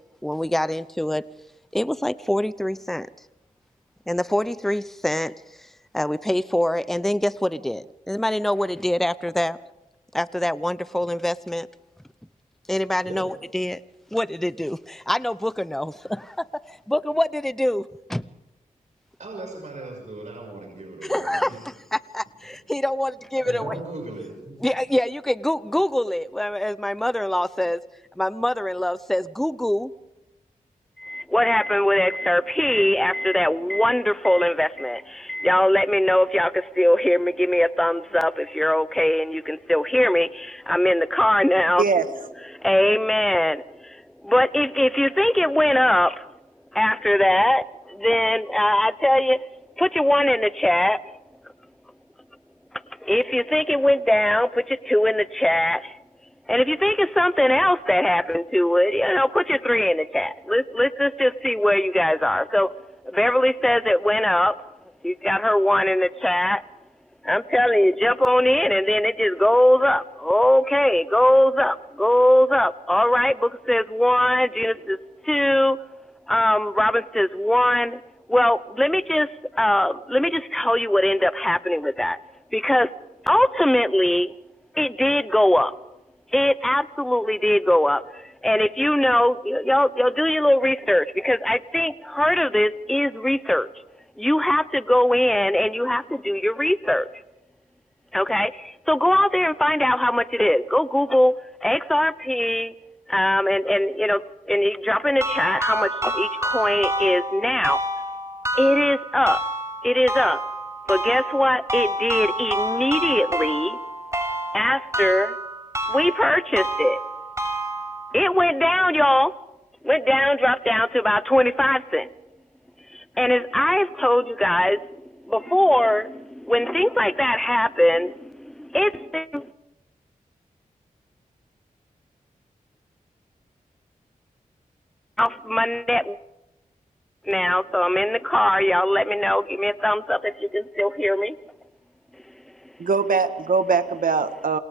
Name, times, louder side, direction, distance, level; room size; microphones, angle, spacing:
voice 1, 0.2-1.2 1.8-3.0 4.1-5.3 6.0-7.2 7.7-7.8 8.1-9.5 10.2-11.6 12.7-13.3 13.5-13.7 14.1-14.2 14.6-14.7 15.1-15.3 15.7-15.8 17.2-17.3 17.6-17.8 21.1-21.4 22.7-23.7 24.6-25.1 25.4-27.8 28.2-29.8 31.3-35.0 35.4-36.5 36.8-38.3 38.6-39.3 39.7-40.3 40.7-41.8 42.6-43.5 44.3-46.1 46.8-47.6 48.0-49.4 50.0-51.0 53.1-54.5 54.9-55.8 56.5-62.7 63.2-64.5 65.1-66.6 67.3-70.0 70.3-71.7 72.0-73.3 73.7-74.7 75.3-75.7 76.3-77.9 78.3-79.3 79.6-82.1 82.6-82.9 83.3-84.3 84.8-85.7 86.3-88.0 88.4-91.9 92.2-93.6 94.2-94.6 94.9-96.0 96.3-97.0 98.1-98.5 98.9-101.3 101.6-102.7 103.1-104.2 104.5-105.9 106.2-106.3 106.5-107.8 108.6-109.4 109.8-110.4 110.9-113.7 114.5-115.3 115.9-117.0 118.1-119.3 119.9-122.0 123.2-124.8 125.5-126.0 126.5-128.1 128.7-129.2 135.2-136.0 137.3-140.2 140.8-141.3, left 1 dB, ahead, 0.7 m, -20 dB
voice 2, 19.2-21.6 23.4-24.5, right 2 dB, 55° right, 6.5 m, -37 dB
sound 1, 105.2-118.2, right 1 dB, 20° right, 6.9 m, -28 dB
voice 3, 142.8-144.6, right 5 dB, 75° right, 1.6 m, -21 dB
28.0 x 27.0 x 3.7 m
cardioid pair, 50°, 14 cm